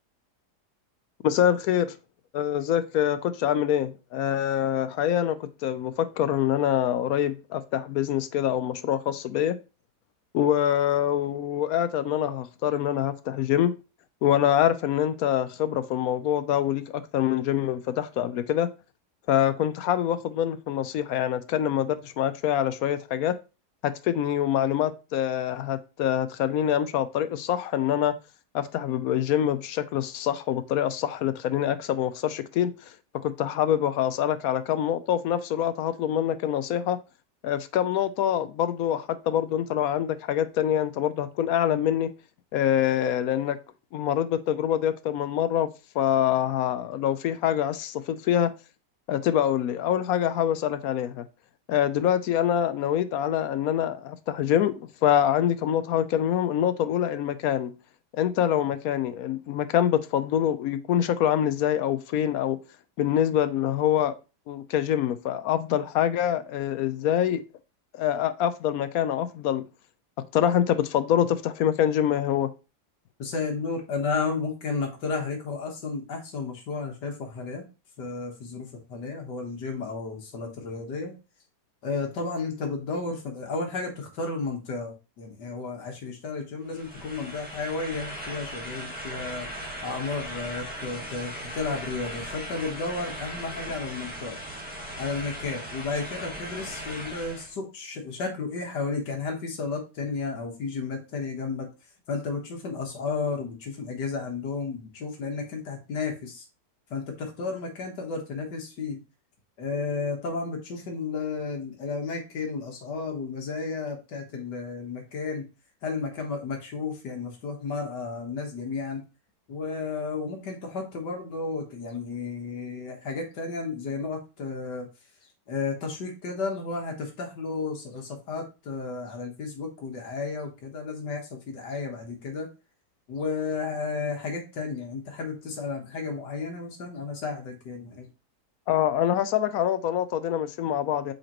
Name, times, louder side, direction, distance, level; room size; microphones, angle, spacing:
voice 1, 1.2-2.0 2.3-9.6 10.3-13.7 14.2-18.7 19.3-23.3 23.8-28.1 28.5-32.9 33.2-37.0 37.4-42.1 42.5-43.6 43.9-45.7 45.9-48.5 49.1-51.3 51.7-57.7 58.1-62.6 63.0-64.1 64.5-67.4 67.9-69.6 70.3-72.5 138.7-141.1, left 10 dB, 70° left, 0.9 m, -25 dB
voice 2, 73.2-77.7 78.0-81.2 81.8-89.5 89.8-94.4 95.0-101.7 102.1-106.4 106.9-109.0 109.6-115.4 115.8-119.0 119.5-124.9 125.5-132.5 133.1-138.1, left 4 dB, 85° left, 1.9 m, -33 dB
sound 1, 86.7-97.5, equal, 5° right, 1.6 m, -38 dB
7.8 x 4.3 x 3.0 m
omnidirectional pair, 1.8 m